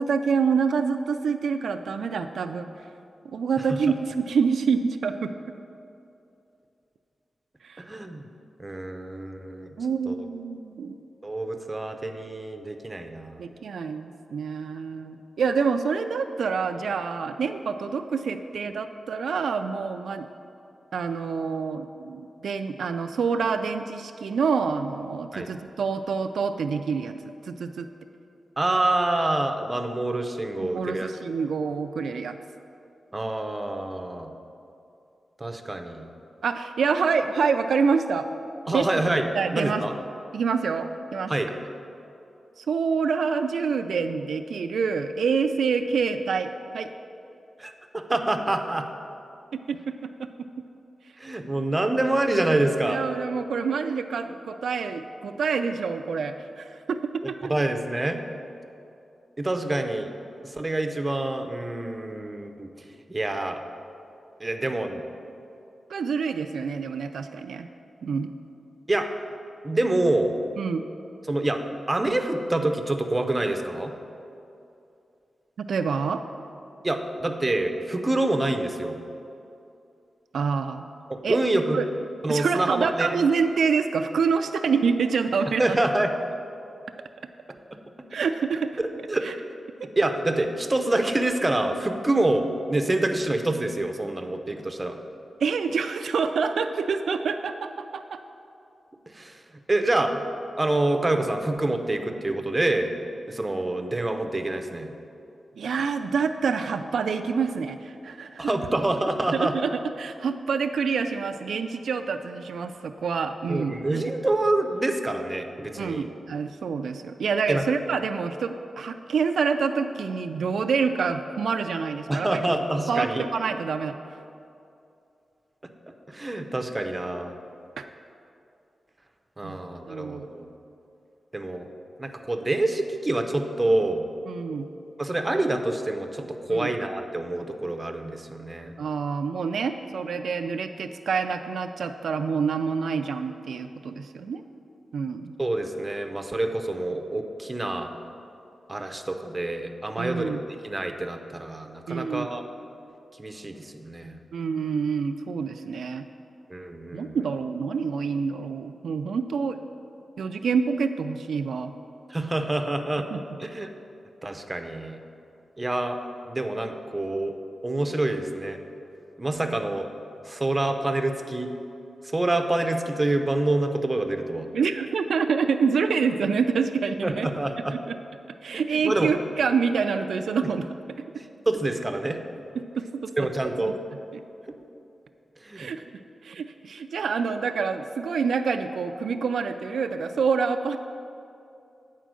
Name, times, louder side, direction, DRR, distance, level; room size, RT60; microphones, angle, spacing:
voice 1, 0.0-2.7 3.2-5.3 7.6-7.8 9.8-11.0 13.4-20.3 20.9-27.1 27.4-27.9 30.6-32.4 36.4-38.3 38.7-38.9 39.3-39.9 40.3-41.3 42.6-46.9 49.5-50.5 52.9-57.5 65.9-67.7 68.0-68.3 70.6-70.9 75.6-76.2 80.3-80.9 81.2-81.4 81.7-81.8 82.3-85.8 88.1-88.7 89.2-89.3 89.8-89.9 95.4-98.2 105.6-108.5 109.3-114.0 115.8-122.4 122.9-124.0 127.8-127.9 129.4-129.6 129.9-130.3 134.3-134.7 136.5-136.7 138.8-144.4 144.9-145.3 150.0-150.4 151.9-152.3 154.3-156.1 156.9-159.6 160.2-161.8 163.1-163.2 174.5-177.3 177.7-178.0 178.4-180.7 182.6-183.3 185.5-185.8 186.2-190.8, right 5 dB, 90° right, 7 dB, 0.3 m, -27 dB
voice 2, 7.8-8.3 8.6-9.7 10.1-10.2 11.2-13.5 25.3-25.5 28.6-31.1 33.1-34.3 35.4-36.1 38.7-39.9 41.3-41.5 47.6-48.9 51.2-53.0 57.4-58.2 59.4-60.1 60.4-62.7 63.1-63.6 64.4-65.0 68.9-69.1 69.6-70.3 71.3-71.6 71.9-73.9 76.8-79.0 81.1-81.8 82.2-83.1 85.6-86.1 88.8-89.3 89.8-95.0 99.1-99.4 99.7-100.2 100.6-102.9 103.3-104.9 108.4-109.5 113.5-116.1 117.5-117.6 122.1-123.2 126.1-127.4 129.4-130.5 131.3-131.7 132.0-134.1 135.0-138.7 145.4-147.9 148.7-152.4 153.2-154.2 156.5-157.2 162.1-163.1 163.4-163.7 164.2-165.0 165.6-166.0 166.3-167.3 167.6-168.6 169.2-169.9 170.2-171.5 172.0-174.5 177.0-177.7 178.8-179.1 181.2-182.2 183.2-183.7 185.4-185.7, right 2 dB, 20° right, 5 dB, 0.6 m, -26 dB
9.2 x 4.4 x 6.2 m, 2.6 s
wide cardioid pair, 100°, 0 cm